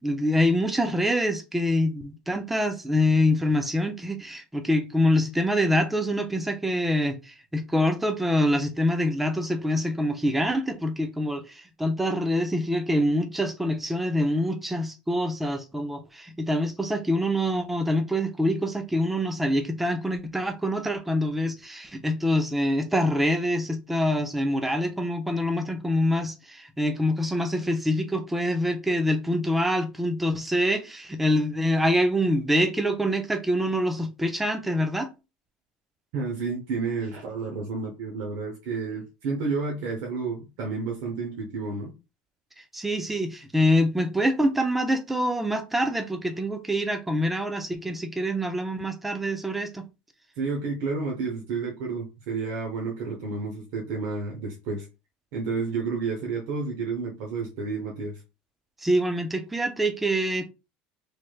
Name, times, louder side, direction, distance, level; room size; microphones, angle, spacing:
voice 1, 0.0-35.1 42.7-49.9 58.8-60.4, equal, 5° right, 0.3 m, -25 dB
voice 2, 36.1-41.9 50.4-54.9 55.3-58.2, right 4 dB, 65° right, 0.8 m, -30 dB
3.2 x 3.1 x 2.3 m
cardioid pair, 170°, 4 cm